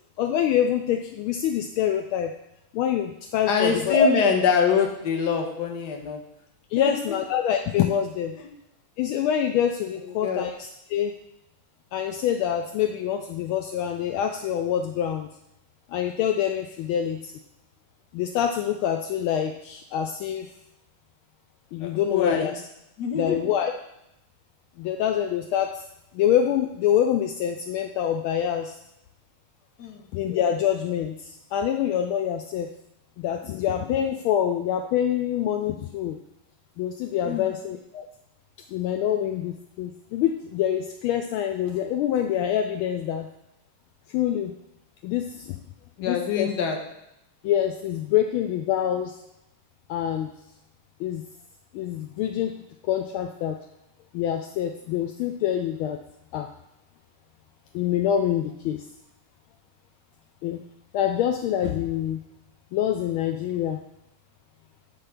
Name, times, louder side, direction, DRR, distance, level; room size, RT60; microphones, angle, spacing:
voice 1, 0.2-2.3 2.7-4.1 6.7-8.3 9.0-11.1 11.9-15.3 15.9-17.3 18.1-20.5 21.7-22.5 23.1-23.7 24.8-25.8 26.1-28.8 30.1-32.7 33.2-36.2 36.8-38.1 38.7-43.3 44.1-44.5 45.0-45.6 46.0-46.5 47.4-49.2 49.9-50.3 51.0-51.2 51.7-52.6 52.8-53.6 54.1-56.0 56.3-56.5 57.7-58.9 60.4-60.6 60.9-62.2 62.7-63.8, left 9 dB, 80° left, 5 dB, 1.4 m, -25 dB
voice 2, 3.5-6.2 6.8-7.1 8.4-8.5 10.0-10.4 21.8-22.6 23.0-23.4 29.8-30.0 37.2-37.5 46.0-46.8, left 6 dB, 55° left, 2 dB, 1.5 m, -25 dB
10.0 x 3.8 x 5.7 m, 0.85 s
omnidirectional pair, 2.4 m